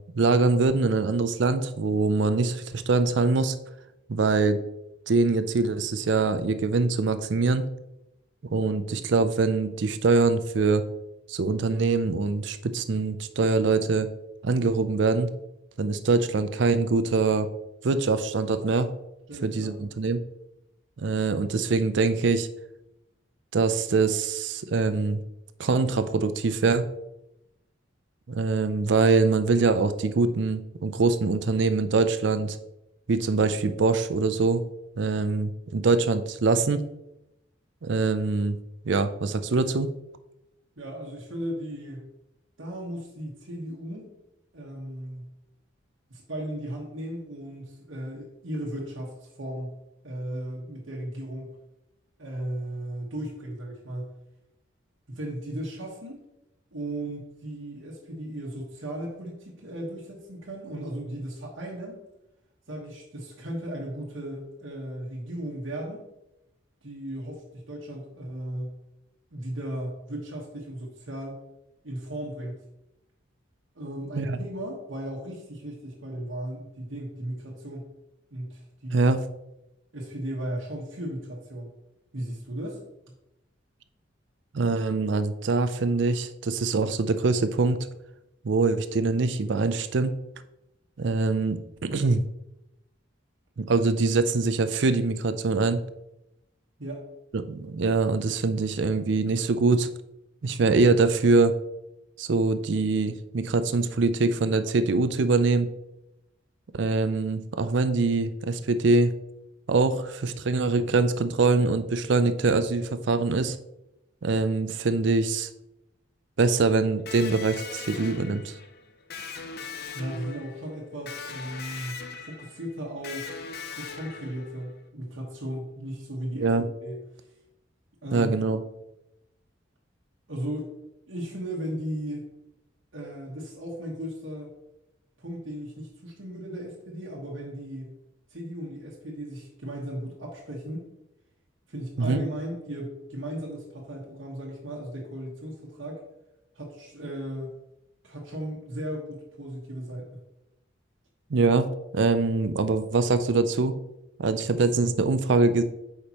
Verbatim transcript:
lagern würden in ein anderes Land, wo man nicht so viele Steuern zahlen muss, weil denen ihr Ziel ist es ja, ihr Gewinn zu maximieren. Und ich glaube, wenn die Steuern für so Unternehmen und Spitzensteuerleute angehoben werden, dann ist Deutschland kein guter Wirtschaftsstandort mehr für diese Unternehmen. Äh, und deswegen denke ich, dass das ähm, kontraproduktiv wäre, ähm, weil man will ja auch die guten und großen Unternehmen in Deutschland, wie zum Beispiel Bosch oder so, ähm, in Deutschland lassen. Ähm, ja, was sagst du dazu? Ja, also ich finde, die, da muss die C D U ähm, das Bein in die Hand nehmen und äh, ihre Wirtschaftsform äh, mit der Regierung äh, durchbringen, sage ich mal. Wenn die das schaffen und die S P D ihre soziale Politik äh, durchsetzen können und also die das vereinen, sage ich, das könnte eine gute äh, Regierung werden, die hoffentlich Deutschland äh, wieder wirtschaftlich und sozial in Form bringt. Ähm, ein Ja. Thema war ja auch richtig wichtig bei den Wahlen, die Ding, die Migration. Und die Ja, S P D war ja schon für Migration. Wie siehst du das? ähm, also da finde ich, das ist auch so der größte Punkt, wo ich denen nicht übereinstimme. Ähm, also die setzen sich ja für die Migration ein. Ja, Ja, und das finde ich irgendwie nicht so gut. Ich wäre eher dafür, so die Migrationspolitik von der C D U zu übernehmen. Ähm, auch wenn die S P D auch für strengere Grenzkontrollen und beschleunigte Asylverfahren ist, ähm, finde ich es besser, wenn den Bereich die C D U übernimmt. ja, die sind auch schon etwas ähm, fokussierter auf die kontrollierte Migration, nicht so wie die Ja, S P D. ja, Ähm, genau. also ich finde, wenn die, äh, das ist auch mein größter Punkt, den ich nicht zustimmen würde der S P D, aber wenn die C D U und die S P D sich gemeinsam gut absprechen, finde ich Mhm. allgemein ihr gemeinsames Parteiprogramm, sage ich mal, also der Koalitionsvertrag, hat, äh, hat schon sehr gute positive Seiten. Ja, ähm, aber was sagst du dazu? Also ich habe letztens eine Umfrage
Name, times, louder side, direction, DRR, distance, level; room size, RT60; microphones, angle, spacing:
voice 1, 0.2-3.5 4.1-4.6 5.1-7.6 8.5-10.8 11.3-14.1 14.4-15.3 15.8-17.5 17.8-18.9 19.4-20.2 21.0-22.5 23.5-25.2 25.6-26.9 28.3-32.6 33.1-34.6 35.0-36.8 37.8-38.6 38.9-39.9 74.2-74.4 78.9-79.2 84.5-87.9 88.4-90.1 91.0-92.2 93.6-95.8 97.3-99.9 100.4-101.6 102.2-105.7 106.7-109.1 109.7-113.6 114.2-115.5 116.4-118.5 126.4-126.6 128.1-128.6 142.0-142.2 151.3-151.7 151.9-153.7 154.2-155.6, right 3 dB, 65° right, 11 dB, 0.5 m, -23 dB
voice 2, 19.3-19.7 40.8-42.0 42.6-44.1 44.5-45.3 46.1-49.8 50.0-51.6 52.2-54.1 55.1-56.1 56.7-62.0 62.7-66.1 66.8-68.7 69.3-71.4 71.8-72.6 73.7-77.9 78.3-79.1 79.9-81.7 82.1-82.8 96.8-97.0 119.9-123.3 123.7-126.5 126.8-127.3 128.0-128.3 130.3-130.7 131.1-132.2 132.9-134.5 135.2-137.9 138.3-140.8 141.7-146.0 146.5-147.5 148.0-150.2, right 1 dB, 80° right, -3 dB, 1.4 m, -36 dB
Electric guitar, 117.1-124.8, left 5 dB, 55° left, 0.6 m, -40 dB
8.3 x 5.1 x 3.0 m, 0.89 s
head